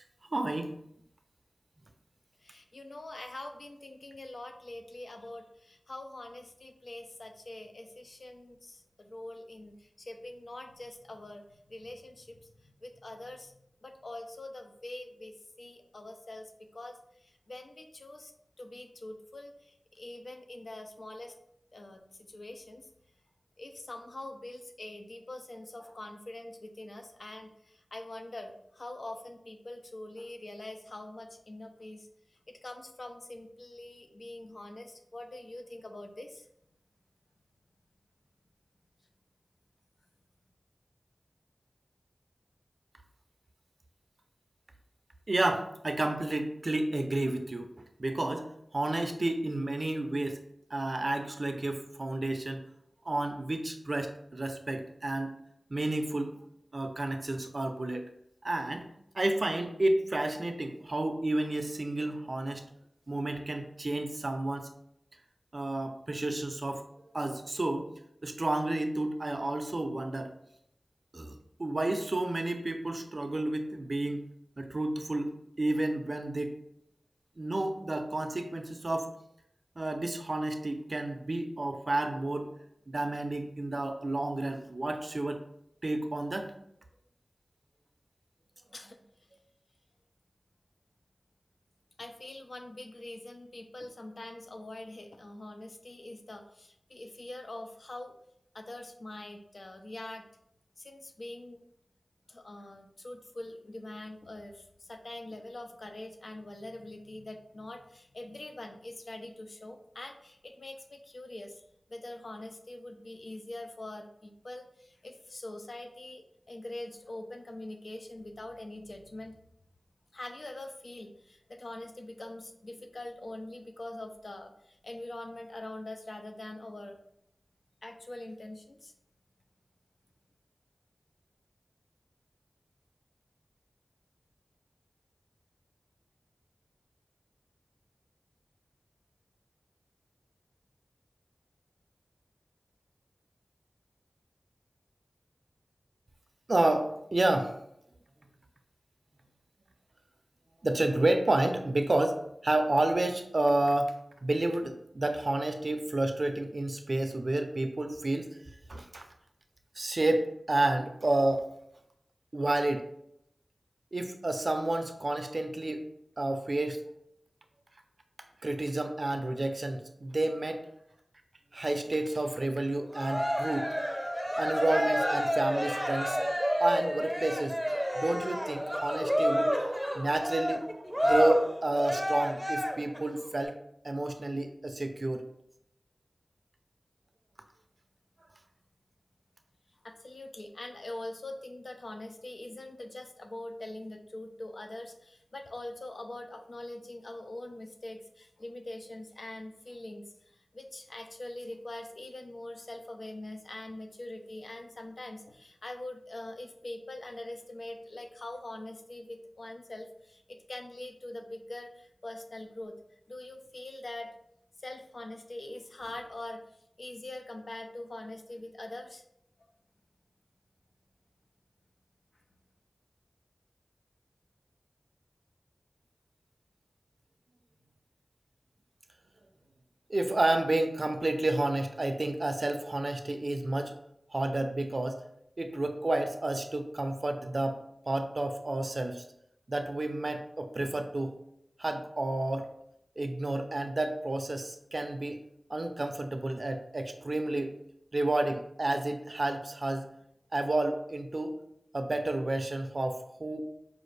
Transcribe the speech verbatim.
Hi. You know, I have been thinking a lot lately about how honesty plays such a essential role in shaping not just our relationships with others but also the way we see ourselves because when we choose to be truthful even in the smallest uh, situations it somehow builds a deeper sense of confidence within us. And I wonder how often people truly realize how much inner peace it comes from simply being honest. What do you think about this? Yeah, I completely agree with you because honesty in many ways uh, acts like a foundation on which trust, respect, and meaningful uh, connections are built. And I find it fascinating how even a single honest moment can change someone's uh, perceptions of us so strongly. That I also wonder why so many people struggle with being uh, truthful even when they know the consequences of uh, dishonesty can be or far more demanding in the long run. What's your take on that? I feel one big reason people sometimes avoid he- uh, honesty is the fe- fear of how others might uh, react, since being uh, truthful demand a certain level of courage and vulnerability that not everyone is ready to show. And it makes me curious whether honesty would be easier for people if society encouraged open communication without any judgment. Have you ever feel that honesty becomes difficult only because of the environment around us rather than our actual intentions? Uh, yeah, that's a great point because I've always uh, believed that honesty frustrating in space where people feel safe and uh, valid. If uh, someone's constantly uh, face criticism and rejections, they met high states of revenue and truth, environments and family strengths and workplaces. Don't you think honesty would naturally grow uh, strong if people felt emotionally uh, secure? Absolutely. And I also think that honesty isn't just about telling the truth to others, but also about acknowledging our own mistakes, limitations, and feelings, which actually requires even more self awareness and maturity. And sometimes I would, uh, if people underestimate like how honesty with oneself, it can lead to the bigger personal growth. Do you feel that self honesty is hard or easier compared to honesty with others? If I am being completely honest, I think a self honesty is much harder because it requires us to comfort the part of ourselves that we might prefer to hug or ignore, and that process can be uncomfortable and extremely rewarding as it helps us evolve into a better version of who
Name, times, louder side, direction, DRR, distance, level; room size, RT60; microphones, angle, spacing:
voice 1, 0.3-0.7 45.3-47.7 48.0-48.5 48.7-50.4 50.7-52.6 53.1-55.3 55.7-56.3 56.7-58.0 58.4-58.9 59.1-62.7 63.1-64.7 65.5-66.8 67.1-67.9 68.2-70.3 71.1-74.2 74.6-75.3 75.6-76.5 77.4-79.1 79.8-82.5 82.9-85.4 85.8-86.5 146.5-147.6 150.6-153.9 154.2-158.3 158.7-159.0 159.8-161.4 162.3-162.8 163.9-165.9 166.2-166.8 168.4-170.6 171.5-173.7 174.3-176.2 176.6-177.6 178.0-183.6 183.8-185.2 229.9-233.7 234.1-235.0 235.4-237.6 237.9-239.0 239.5-241.1 241.6-242.5 243.0-245.2 245.5-247.5 247.9-249.9 250.3-251.3 251.7-253.4, right 2 dB, 55° right, 6 dB, 0.4 m, -30 dB
voice 2, 2.4-13.5 13.8-18.3 18.6-21.3 21.7-22.9 23.6-32.1 32.5-36.5 88.7-89.0 92.0-98.1 98.5-100.3 100.8-101.6 102.3-111.6 111.9-119.4 120.1-127.0 127.8-128.9 189.8-212.7 213.1-214.1 214.6-216.4 216.8-219.0, left 1 dB, 70° left, 4 dB, 0.5 m, -44 dB
Cheering, 172.9-183.0, equal, ahead, 0.6 m, -29 dB
5.0 x 2.4 x 3.1 m, 0.75 s
wide cardioid pair, 60°, 0 cm